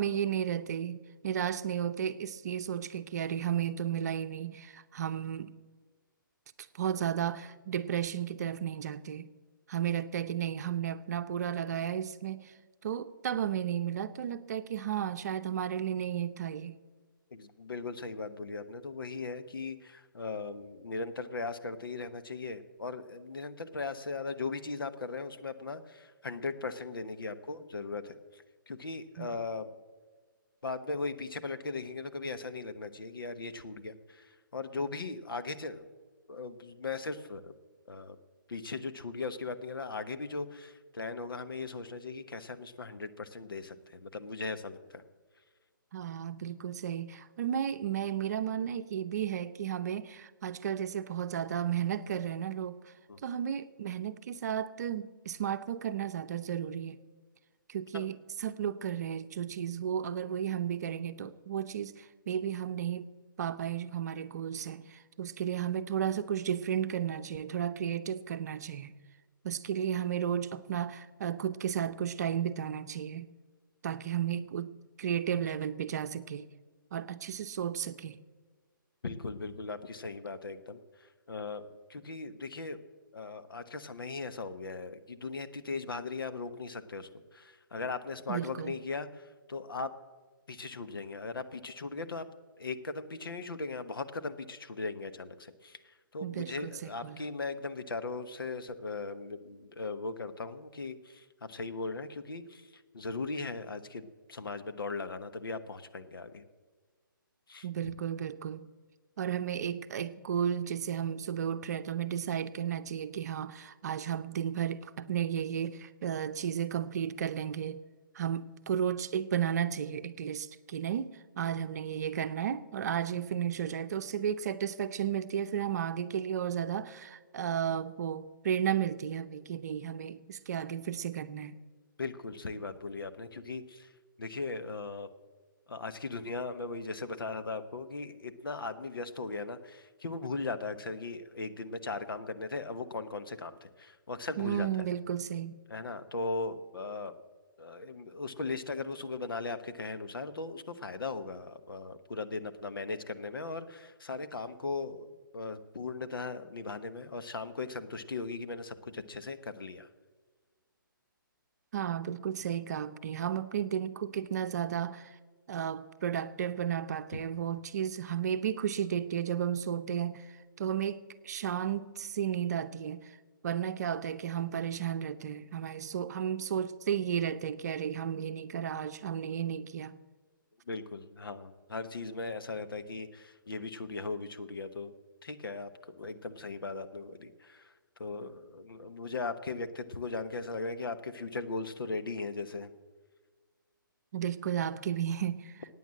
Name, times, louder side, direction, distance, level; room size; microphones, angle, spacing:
voice 1, 0.0-5.5 6.7-9.3 9.7-12.5 12.8-16.8 29.2-29.3 45.9-52.8 53.2-57.0 57.7-63.1 63.4-68.9 69.4-73.3 73.8-74.7 75.0-76.5 76.9-78.2 88.3-88.7 96.2-97.2 107.6-108.7 109.2-117.8 118.1-131.6 144.4-145.5 161.7-165.2 165.5-170.3 170.6-173.1 173.4-180.0 194.1-195.7, right 9 dB, 50° right, 0.8 m, -33 dB
voice 2, 17.3-29.7 30.6-35.9 36.3-37.5 37.9-38.2 38.5-45.0 53.1-53.2 57.9-58.0 79.0-80.8 81.3-81.6 81.9-82.8 83.1-89.9 90.5-92.2 92.6-95.8 96.1-106.4 107.5-107.9 132.0-133.9 134.2-135.1 135.7-144.7 145.7-147.1 147.6-159.9 180.7-184.9 185.2-185.7 186.0-187.7 188.0-192.7, left 3 dB, 80° left, 1.2 m, -38 dB
15.5 x 9.3 x 7.6 m
hypercardioid pair, 150°, 12 cm